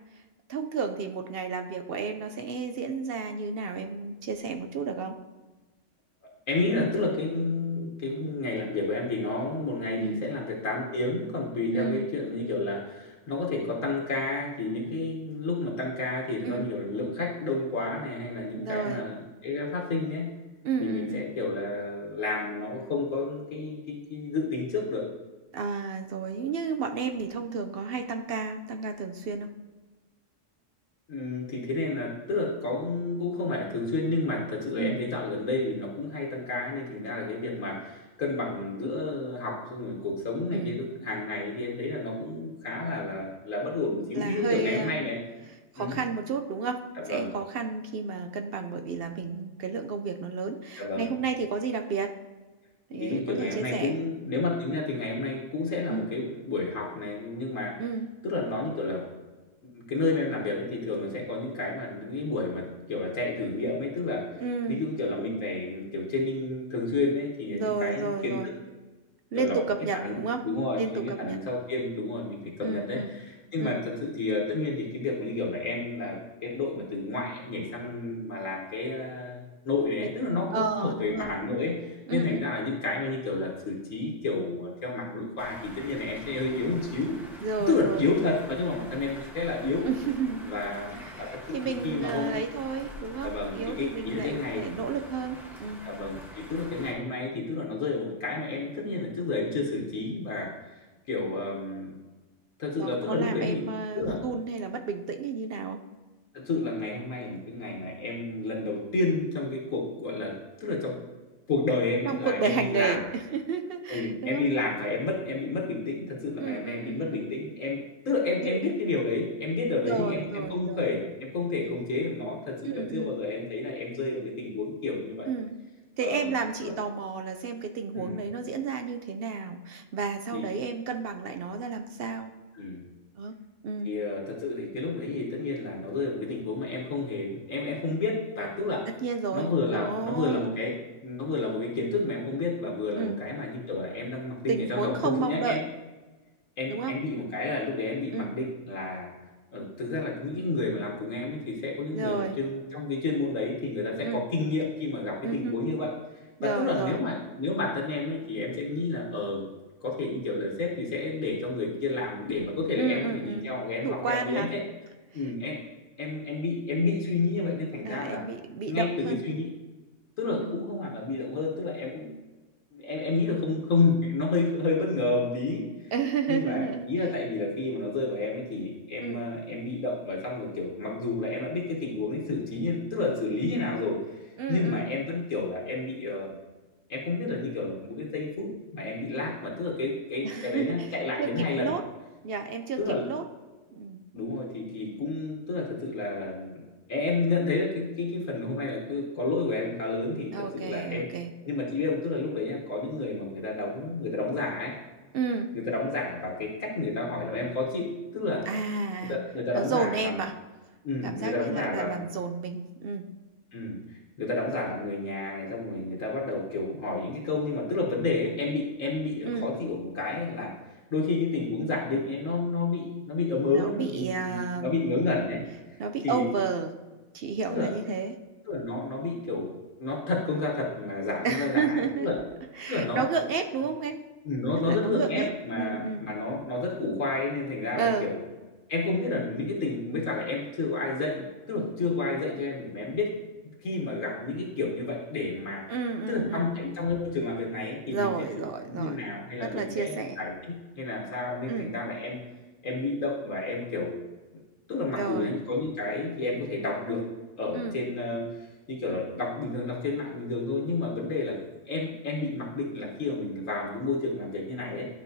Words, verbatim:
Thông thường thì một ngày làm việc của em nó sẽ diễn ra như nào? Em chia sẻ một chút được không? Em nghĩ là tức là cái cái ngày làm việc của em thì nó một ngày thì sẽ làm việc tám tiếng, còn tùy theo cái Ừm. chuyện, như kiểu là, nó có thể có tăng ca, thì những cái lúc mà tăng ca thì do, Ừm. kiểu, lượng khách đông quá này, hay là những cái Rồi. mà cái phát sinh ấy, Ừm, thì mình ừm. sẽ, kiểu là, làm nó không có cái cái cái dự tính trước được. À, rồi, như bọn em thì thông thường có hay tăng ca không? Tăng ca thường xuyên không? Ừm, thì thế nên là tức là có cũng không phải là thường xuyên, nhưng mà thật sự là em thấy Ừm. dạo gần đây thì nó cũng hay tăng ca ấy, nên thành ra là cái việc mà cân bằng giữa học xong rồi cuộc sống này kia Ừm. hàng ngày thì em thấy là nó cũng khá là là là bất ổn một xíu. Là Ví dụ kiểu ngày hơi, hôm a, nay này khó ừm, khăn một chút, đúng không? dạ Sẽ vâng. khó khăn khi mà cân bằng bởi vì là mình cái lượng công việc nó lớn. Dạ Ngày hôm vâng. nay thì có gì đặc biệt? Ví dụ, Thì có kiểu, thể ngày hôm chia nay sẻ. cũng nếu mà tính ra thì ngày hôm nay cũng sẽ là một Ừm. cái buổi học này, nhưng mà Ừm. tức là nó, như kiểu là, ừm, cái nơi mà em làm việc ấy thì thường nó sẽ có những cái mà những cái buổi mà, kiểu là, chạy thử nghiệm ấy. Tức là ví Ừm. dụ, kiểu là, mình phải, kiểu, training thường xuyên ấy, thì những Rồi, cái rồi, kiến rồi. thức, kiểu Liên là, tục cập cái nhật, phản ứng đúng không? đúng rồi, Liên những tục cái cập phản nhật. ứng sau tiêm đúng rồi, mình phải cập nhật Ừm, đấy. ừm, Nhưng mà ừm. thật sự thì, ờ, tất nhiên thì cái việc như kiểu là em là cái đội mà từ ngoại em nhảy sang mà làm cái, a, nội này ấy, tức là nó Ờ, không thuộc về ờ. mảng nội ấy, nên Ừm. thành ra là những cái mà, như kiểu là, xử trí, kiểu, ờ, theo mảng nội khoa thì tất nhiên là em sẽ hơi yếu một xíu. Tức Rồi, là rồi. yếu thật, nói chung là bản thân em sẽ là yếu. Và và thật sự Thì thì khi mình, mà ờ, hôm ấy thôi, đúng dạ không? vâng, thì Yếu thì cái mình ý là cái lại ngày phải nỗ lực hơn. Ừm. dạ vâng, thì tức là cái ngày hôm nay ấy thì tức là nó rơi vào một cái mà em tất nhiên là trước giờ em chưa xử trí và, kiểu, ờm, thật sự Nó là tức có là lúc làm đấy em, thì tức ơ, là run hay là mất bình tĩnh hay như nào không? thật sự là ngày hôm nay là một cái ngày mà em lần đầu tiên trong cái cuộc, gọi là, tức là trong cuộc đời em ấy Trong là cuộc đời em đi hành nghề. làm ừm, Đúng em đi không? làm và em mất em bị mất bình tĩnh. Thật sự là ngày Ừm, hôm nay ừm, em bị mất ừm. bình tĩnh. Em tức là em em biết cái điều đấy, em biết điều đấy nhưng Rồi, em em rồi, không rồi. thể em không thể khống chế được nó. Thật sự là Ừm, chưa ừm. bao giờ em thấy là em rơi vào cái tình huống kiểu như vậy. Ừm. Thế em Ờm, làm tức chị là tò mò là xem cái tình huống ừm. đấy nó diễn ra như thế nào? Và sau đấy Thì em cân bằng lại nó ra làm sao? Ừm. Đó, ừm. Thì, ờ, thật sự thì cái lúc đấy thì tất nhiên là nó rơi vào một cái tình huống mà em không hề em em không biết và tức là Tất nhiên nó rồi, vừa là nó vừa là nó một cái nó vừa là một cái kiến thức mà em không biết và vừa là một Ừm. cái mà, như kiểu là, em đang mặc định Tình ở trong huống đầu. Thực không sự nhá, mong đợi, em em đúng không? em bị một Ừm. cái là lúc đấy em bị mặc Ừm. định là, ờ, thực ra là những cái người mà làm cùng em ấy thì sẽ có những người mà Rồi. chuyên trong cái chuyên môn đấy thì người ta sẽ có Ừm. kinh nghiệm khi mà gặp cái Ừm tình hưm. huống như vậy. Và tức Rồi, là nếu rồi. mà nếu bản thân em ấy thì em sẽ nghĩ là, ờ, có thể, như kiểu là, sếp thì sẽ để cho người kia làm để mà có thể là Ừm, em có thể ừm, nhìn ừm. theo hoặc em Chủ học theo. quan Thì em hả? sẽ ừm, em em em bị em bị suy nghĩ như vậy nên thành À, ra là em bị bị ngay động từ cái hơn. suy nghĩ tức là Ừm. cũng không hẳn là bị động hơn, tức là em cũng em em nghĩ là không không nó hơi hơi bất ngờ một tí. Nhưng mà ý là tại vì là khi mà nó rơi vào em ấy thì em, Ừm. ơ, em bị động và xong rồi, kiểu, mặc dù là em đã biết cái tình huống ấy xử trí như tức là xử lý như nào rồi, Ừm, nhưng mà ừm. em vẫn, kiểu là, em bị, ờ, em không biết là, như kiểu là, một cái giây phút mà em bị lag mà tức là cái cái cái đấy nhá, chạy lại Chưa đến kịp hai lần. load, nhỉ? Em chưa Tức kịp là load. Ừm. đúng rồi, thì thì cũng tức là thật sự là em em nhận thấy là cái cái cái phần hôm nay là cứ có lỗi của em khá lớn thì thật Ô sự là kê, ô em kê. nhưng mà chị biết không? Tức là lúc đấy nhá, có những người mà người ta đóng người ta đóng giả ấy, Ừm. người ta đóng giả và cái cách người ta hỏi làm em khó chịu. Tức là người ta À, người ta nó đóng dồn giả em bằng à? ừm, Cảm người ta giác như đóng là giả là bằng làm dồn mình. Ừm. Ừm, người ta đóng giả làm người nhà này, xong rồi người ta bắt đầu, kiểu, hỏi những cái câu nhưng mà tức là vấn đề ấy, em bị em bị, ờ, khó Ừm. chịu ở một cái ấy là đôi khi cái tình huống giả định ấy nó nó bị nó bị ấm ớ Nó ấy, nó bị, bị à, nó bị ngớ ngẩn ấy. nó bị Thì over, chị hiểu tức là là như thế. tức là nó nó bị, kiểu, nó thật không ra thật mà giả không ra giả ấy. Tức là tức là Nó nó gượng ép, đúng không em? ừm, nó nó Là rất nó gượng gượng ép ép. Ừm, mà ừm. mà nó nó rất củ khoai ấy, nên thành ra là, Ờ. kiểu, em không biết là những cái tình với cả là em chưa có ai dạy, tức là chưa có ai dạy cho em để mà em biết khi mà gặp những cái kiểu như vậy để mà Ừm, tức là ừm, trong ừm. cái trong cái môi trường làm việc này ấy thì mình sẽ Rồi, xử rồi, như rồi. nào hay là Rất là mình chia sẽ sẻ. giải thích hay làm sao. Nên thành Ừm. ra là em em bị động và em, kiểu tức là mặc dù Rồi. nhá, có những cái thì em có thể đọc được ở Ừm. trên, ơ, như kiểu là, đọc bình thường, đọc trên mạng bình thường thôi, nhưng mà vấn đề là em em bị mặc định là khi mà mình vào một cái môi trường làm việc như này ấy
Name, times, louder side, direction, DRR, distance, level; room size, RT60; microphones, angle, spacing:
voice 1, 0.5-5.2 10.0-10.3 11.7-12.1 16.4-16.7 18.5-19.0 20.6-21.3 25.5-29.5 34.8-35.0 40.5-40.8 44.2-45.0 45.7-46.8 47.1-52.1 52.9-53.9 55.9-56.1 57.8-58.1 64.4-64.8 67.5-68.5 69.3-70.4 70.8-71.4 72.6-73.1 73.6-73.8 80.5-81.3 82.1-82.4 87.4-88.1 89.8-90.5 90.9-91.2 91.5-95.8 102.8-105.8 112.0-114.5 116.4-117.3 118.4-118.6 119.8-120.8 122.6-123.2 125.3-125.6 126.0-132.3 133.2-133.4 133.6-133.9 139.0-140.4 143.0-143.2 144.5-145.6 146.7-146.9 148.1-148.4 151.9-152.4 154.0-154.2 155.2-155.6 156.4-157.0 162.8-163.4 163.8-164.5 165.1-165.2 167.9-169.2 170.4-170.6 175.9-176.9 179.0-179.2 184.4-184.9 190.2-190.9 191.2-191.8 192.2-192.8 193.0-193.2 193.7-194.0 200.3-201.3 205.1-205.5 208.5-209.2 209.5-210.3 211.0-213.1 219.2-219.5 223.5-225.0 225.8-226.7 227.1-228.1 231.2-232.1 232.6-234.0 234.6-235.3 235.6-236.0 237.7-238.1 245.7-246.6 247.9-249.0 249.4-250.2 251.5-251.7 255.0-255.3 257.5-257.8, right 5 dB, 60° right, 6 dB, 0.6 m, -31 dB
voice 2, 6.5-20.3 20.8-25.0 31.1-45.2 45.8-46.0 46.9-47.3 50.8-51.1 52.9-57.8 58.2-59.0 59.6-64.2 64.7-68.6 69.3-69.6 69.9-87.2 87.6-89.9 90.4-92.4 93.2-94.6 95.8-100.8 101.1-102.0 102.6-103.6 103.9-104.2 106.3-110.9 111.5-113.0 113.9-125.3 126.0-126.7 127.9-128.2 130.3-130.5 132.5-132.8 133.8-138.8 139.3-140.7 141.0-145.6 146.6-149.1 149.5-155.9 156.4-159.5 159.8-164.6 165.1-165.6 166.0-168.3 168.7-169.5 170.2-172.1 172.7-175.9 176.3-184.0 184.5-186.4 186.9-191.7 192.8-193.1 194.1-196.6 196.9-201.1 201.4-204.7 205.5-208.4 209.1-210.2 210.8-212.1 213.5-220.5 220.9-225.4 226.0-226.3 227.5-227.7 228.5-229.5 229.8-232.2 232.7-233.1 234.2-238.2 238.7-243.1 243.6-245.6 246.1-248.3 248.6-252.2 252.6-254.0 254.7-257.0 257.4-258.3 258.7-261.4 261.7-264.9, left 3 dB, 90° left, -2 dB, 1.5 m, -30 dB
sound 1, 85.4-96.9, equal, ahead, 0.9 m, -45 dB
11.5 x 5.4 x 2.7 m, 1.2 s
omnidirectional pair, 1.3 m